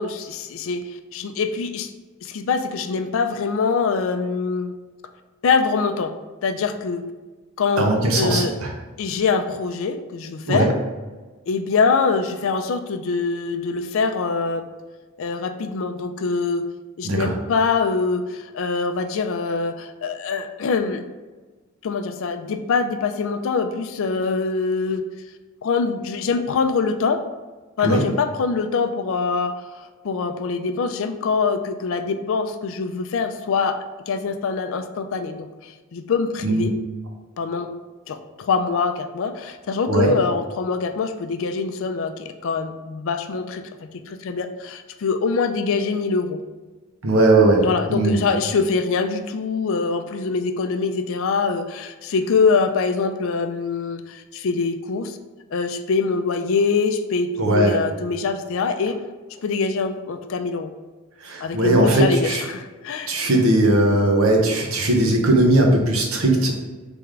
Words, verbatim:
C'est c'est c'est je et puis ce ce qui se passe, c'est que je n'aime pas vraiment, hem, perdre mon temps. C'est-à-dire que Dans quand, quel sens? heu, j'ai un projet que je veux faire Ouais. et bien, heu, je vais faire en sorte de de le faire, heu heu, rapidement. Donc heu, je n'aime D'accord. pas, heu heu, on va dire, heu heu, comment dire ça? Dé pas dépasser mon temps, heu, plus, heu, prendre je j'aime prendre le temps. Enfin non, j'aime Oui. pas prendre le temps pour, heu pour, heu, pour les dépenses. J'aime quand, heu, que que la dépense que je veux faire soit quasi instana instantanée. Donc je peux me priver Mmh. pendant genre trois mois, quatre mois, sachant que, heu, Ouais. en trois mois, quatre mois, je peux dégager une somme, heu, qui est quand même vachement très, très enfin qui est très, très bien. Je peux au moins dégager mille euros. Ouais, ouais, ouais. Voilà, donc heu, ça Mmh. je fais rien du tout, heu, en plus de mes économies et cetera, heu, je fais que, heu, par exemple, hem, je fais les courses, heu, je paye mon loyer, je paye tous mes, Ouais. heu, tous mes charges et cetera et je peux dégager en en tout cas mille euros avec le Ouais, en fait, social et bien tu sûr. tu fais des, heu, ouais, tu fais tu fais des économies un peu plus strictes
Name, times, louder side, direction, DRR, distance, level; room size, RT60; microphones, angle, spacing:
voice 1, 0.0-1.9 2.2-4.7 5.4-6.1 6.4-7.1 7.6-8.5 9.0-10.7 11.5-14.7 15.2-16.7 17.0-21.0 21.8-25.0 25.6-27.2 27.8-33.8 34.1-36.7 37.4-37.7 38.1-46.4 47.6-55.2 55.5-59.0 59.4-60.7 61.4-63.1, left 4 dB, 70° left, 7 dB, 0.4 m, -24 dB
voice 2, 7.8-8.7 10.5-10.7 17.0-17.3 27.8-28.0 36.4-36.7 39.9-40.1 47.0-47.6 47.9-48.2 57.4-57.7 61.2-62.4 63.1-66.5, right 2 dB, 80° right, 1 dB, 0.9 m, -18 dB
3.6 x 3.4 x 3.2 m, 1.3 s
head